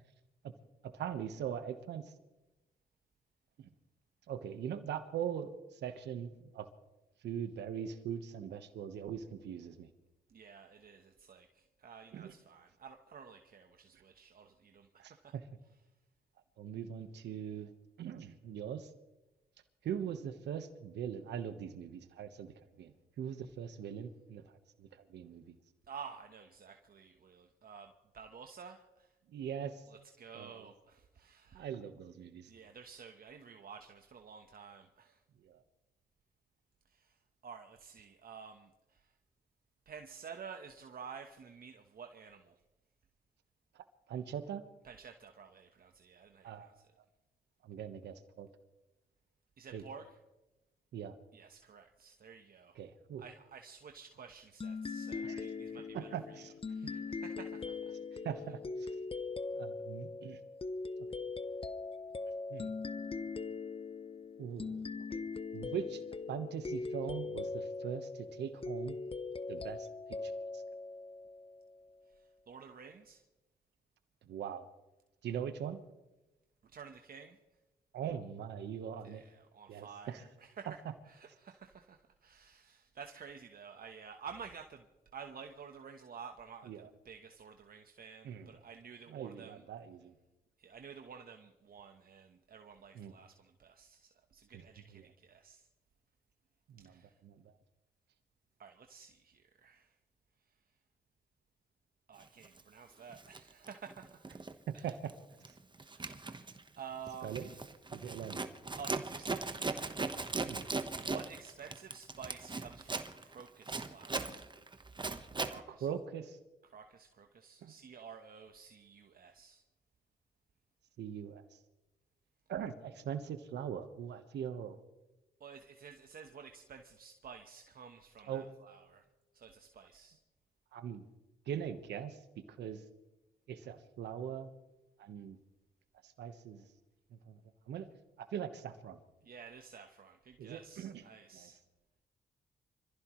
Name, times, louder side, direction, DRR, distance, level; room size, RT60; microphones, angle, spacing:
voice 1, 0.8-2.1 3.6-3.7 4.3-6.7 7.2-9.9 12.1-12.3 15.0-15.4 16.6-17.7 18.0-18.9 19.8-24.4 24.8-25.5 29.3-29.8 30.3-30.5 31.5-32.5 35.4-35.6 43.7-44.6 46.4-46.7 47.6-48.5 49.7-49.8 50.9-51.2 52.7-53.2 55.2-55.5 55.9-56.5 56.8-56.9 58.2-58.9 59.5-60.4 62.5-62.7 64.4-65.2 65.5-66.0 66.3-69.0 69.5-70.6 74.3-74.7 75.2-75.8 77.9-79.2 79.7-80.2 86.7-86.9 88.2-88.5 89.1-90.1 92.9-93.1 94.5-94.6 94.9-95.1 96.7-96.9 97.2-97.4 104.7-105.1 105.5-105.6 107.2-107.5 107.9-108.4 110.4-110.7 111.0-111.1 115.8-116.4 117.6-117.7 121.0-121.4 122.5-124.8 128.3-128.5 130.7-131.0 131.5-132.2 132.5-132.8 133.5-134.5 135.0-135.4 136.0-136.6 137.1-137.4 137.7-137.9 138.2-139.0 140.4-141.0 141.3-141.5, right 8 dB, 85° right, 10 dB, 1.3 m, -41 dB
voice 2, 10.3-15.9 25.9-29.1 29.9-31.7 32.5-35.2 36.9-37.2 37.4-39.1 39.9-42.6 44.8-46.9 49.6-50.2 51.3-52.8 53.2-57.9 58.3-58.6 72.1-73.2 76.7-77.4 79.0-89.7 90.6-95.7 96.8-97.2 98.6-99.9 102.1-104.4 104.7-105.0 105.9-107.6 108.8-110.2 111.0-114.4 115.4-115.9 116.6-119.6 125.4-129.1 129.3-130.2 139.2-141.6, right 6 dB, 60° right, 5 dB, 1.2 m, -52 dB
sound 1, 54.6-71.8, left 4 dB, 35° left, 0.7 m, -41 dB
Zipper (clothing), 102.4-102.6 103.1-104.5 104.8-105.1 105.4-115.6, right 3 dB, 25° right, 1.2 m, -39 dB
26.0 x 15.0 x 3.2 m, 1.0 s
cardioid pair, 60°, 17 cm